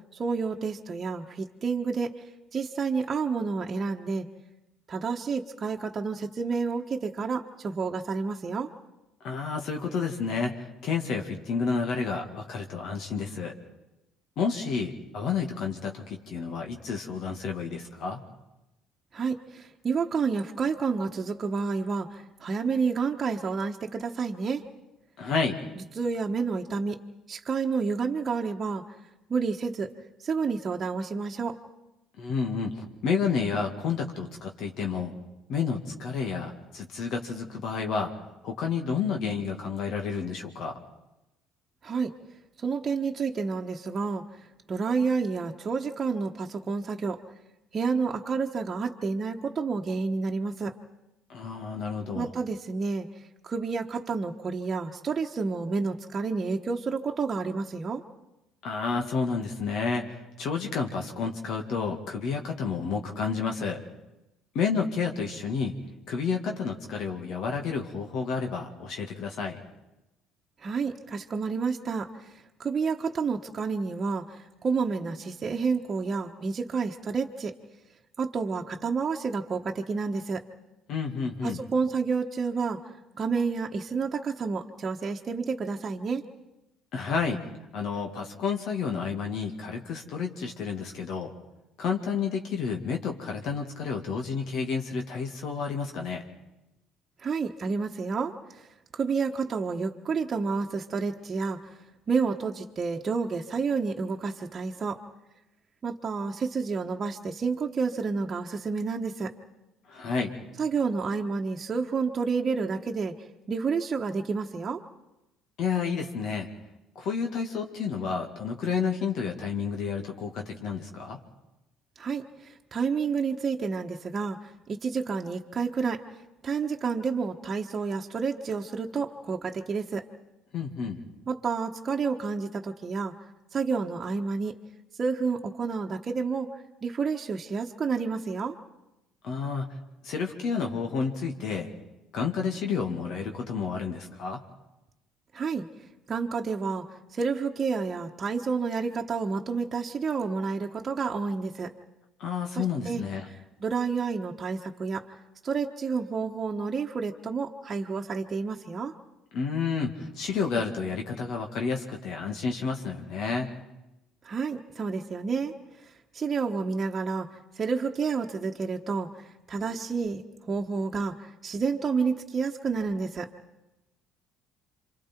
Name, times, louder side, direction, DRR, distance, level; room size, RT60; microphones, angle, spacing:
voice 1, 0.1-2.1 2.5-4.3 4.9-8.7 19.1-24.6 25.8-27.0 27.3-28.8 29.3-29.9 30.2-31.6 41.8-42.1 42.6-44.2 44.7-47.2 47.7-50.7 52.2-53.1 53.4-58.0 70.6-72.3 72.6-77.5 78.2-80.4 81.4-82.8 83.1-86.2 97.2-101.7 102.1-105.0 105.8-109.3 110.6-113.1 113.5-114.8 122.0-126.0 126.4-130.0 131.3-133.1 133.5-134.5 135.0-138.6 145.3-145.7 146.1-151.7 152.6-153.0 153.6-155.1 155.4-158.9 164.2-165.5 166.1-173.3, right 5 dB, 40° right, 0 dB, 1.2 m, -30 dB
voice 2, 9.2-13.6 14.4-18.2 25.2-25.6 32.2-35.2 35.5-38.1 38.4-40.8 51.3-52.3 58.6-63.8 64.5-65.8 66.1-69.6 80.9-81.6 86.9-87.4 87.7-91.3 91.8-96.3 109.9-110.3 115.6-116.5 117.0-121.2 130.5-131.0 139.2-139.8 140.0-141.7 142.1-144.4 152.2-153.3 159.3-163.5, left 5 dB, 65° left, 3 dB, 2.0 m, -30 dB
28.0 x 25.5 x 4.5 m, 0.96 s
hypercardioid pair, 70°, 0 cm